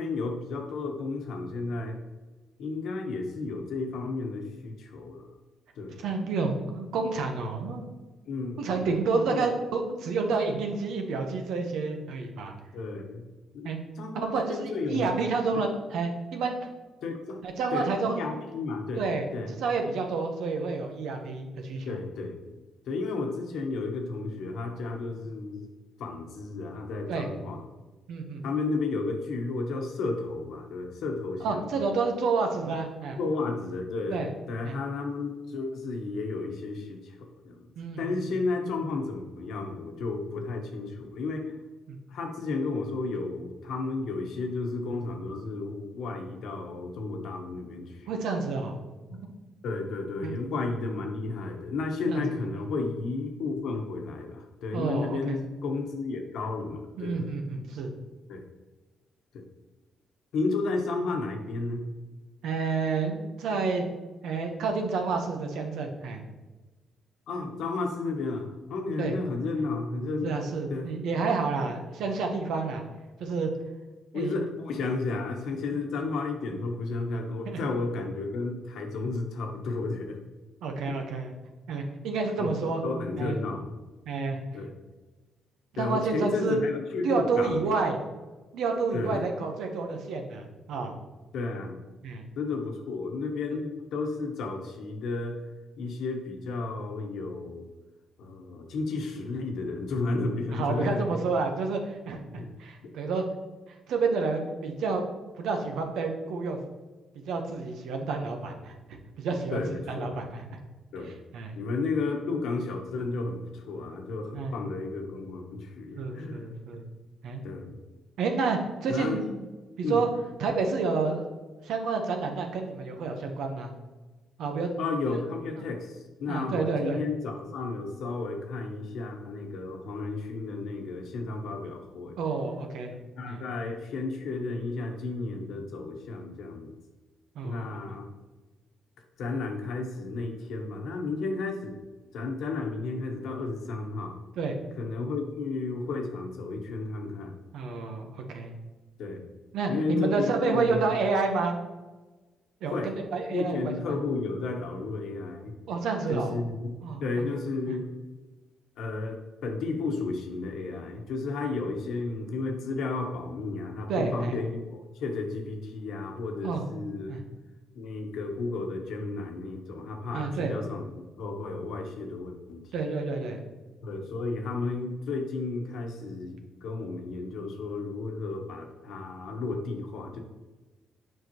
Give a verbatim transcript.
有比较多的工厂现在应该也是有这一方面的需求了。对，三六工厂哦，嗯，工厂顶多大概都只用到影印机、印表机这一些而已吧。对，哎，啊，不，就是 E R P 当中的，哎，一般。对，哎，彰化台中 E R P 嘛，对对，制造业比较多，所以会有 E R P 的需求。对对对，因为我之前有一个同学，他家就是纺织的，他在彰化，嗯嗯，他们那边有个聚落叫社头吧，对，社头哦，社头都是做袜子的，做袜子的，对对对，他他们就是也有一些需求这样子，嗯，但是现在状况怎么样，我就不太清楚，因为他之前跟我说有他们有一些就是工厂都是外移到中国大陆那边去，会这样子哦。对对对，外移的蛮厉害的。那现在可能会移一部分回来了，对，因为那边工资也高了嘛。嗯嗯嗯，是。对对。您住在彰化哪一边呢？呃，在呃靠近彰化市的乡镇，哎。啊，彰化市那边啊 ，OK， 对，很热闹，很热闹。是啊是，也还好啦，乡下地方啦，就是。不是不乡下，其实彰化一点都不乡下，我在我感觉跟台中是差不多的。OK OK， 嗯，应该是这么说。都很热闹。哎，对。彰化县是六都以外，六都以外人口最多的县的啊。对啊，嗯，真的不错，那边都是早期的一些比较有呃经济实力的人住在那边。好，不要这么说啊，就是等于说。这边的人比较不大喜欢被雇佣，比较自己喜欢当老板，比较喜欢自己当老板。对，你们那个鹿港小镇就很不错啊，就很棒的一个观光区。是是是，哎，对。哎，那最近，比如说台北市有相关的展览，那跟你们有会有相关吗？啊，比如啊，有 Computex， 那我今天早上有稍微看一下那个黄仁勋的那个线上发表会。哦 ，OK。大概先确认一下今年的走向这样子。嗯、那展览开始那一天吧，那明天开始展展览，明天开始到二十三号。对。可能会去会场走一圈看看。哦 ，OK。对。那你们的设备会用到 A I 吗？有跟 A I 有关系吗？客户有在导入 A I。哦，这样子哦。对，就是。呃，本地部署型的 A I， 就是它有一些因为资料要保密啊，它不方便 ChatGPT 啊，或者是那个 Google 的 Gemini 那种，它怕资料上都会有外泄的问题。对对对对。对，所以他们最近开始跟我们研究说如何把它落地化，就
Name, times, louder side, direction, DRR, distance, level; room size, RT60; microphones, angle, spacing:
voice 1, 0.0-2.0 2.6-5.2 5.8-6.0 8.2-8.9 9.3-9.5 12.7-13.2 13.5-13.7 14.0-15.2 15.5-15.6 17.0-17.4 17.7-19.1 19.3-19.5 21.9-22.4 22.9-25.7 26.0-27.6 28.4-31.7 33.2-37.7 38.0-41.5 42.1-48.1 49.1-49.2 49.6-57.3 58.3-58.4 59.3-59.4 60.3-61.9 67.3-70.4 70.7-70.9 74.1-80.2 80.8-80.9 82.3-82.5 82.8-83.8 84.5-84.7 85.8-87.6 88.9-89.2 91.3-91.8 92.4-95.4 95.8-97.7 98.2-101.1 102.3-102.5 102.8-102.9 109.5-110.1 110.9-111.1 111.5-116.5 117.4-117.8 118.9-119.2 119.8-120.0 124.8-132.2 133.2-136.7 137.4-138.1 139.2-141.8 142.1-144.1 144.8-147.3 149.0-149.3 149.7-150.9 152.7-152.9 153.3-155.5 156.1-156.7 157.0-157.9 158.8-167.2 167.7-172.6 173.8-180.2, left 3 dB, 75° left, 3 dB, 1.1 m, -33 dB
voice 2, 6.0-7.9 8.6-12.5 13.6-13.8 14.1-16.6 17.4-18.3 18.9-21.9 27.1-27.3 28.1-28.4 31.4-33.2 34.1-34.3 34.6-34.8 37.8-38.2 41.9-42.0 48.1-48.8 49.1-49.2 50.2-50.4 52.1-52.4 54.7-55.4 57.0-57.9 62.4-63.9 64.2-66.2 69.0-69.2 70.2-72.8 73.2-73.5 74.1-74.3 77.5-77.6 80.6-81.3 81.7-82.8 83.2-83.4 84.1-84.4 85.8-86.6 87.0-88.0 88.5-90.9 92.0-92.3 100.5-103.2 103.9-105.0 105.4-106.6 107.3-108.7 109.2-110.6 111.0-111.6 114.3-114.5 116.0-116.8 117.2-117.4 118.2-119.5 119.8-120.1 120.4-121.3 121.6-123.7 124.4-124.7 125.1-125.2 125.6-125.7 126.3-127.0 132.2-132.9 133.3-133.4 137.3-137.7 144.4-144.6 147.5-148.5 149.5-151.6 152.6-153.7 155.7-156.3 156.8-157.0 157.3-157.4 157.7-157.8 163.9-164.4 166.4-166.6 167.1-167.2 170.1-170.5 172.7-173.4, right 4 dB, 80° right, 4 dB, 1.1 m, -29 dB
7.7 x 5.0 x 3.0 m, 1.2 s
cardioid pair, 90°, 0 cm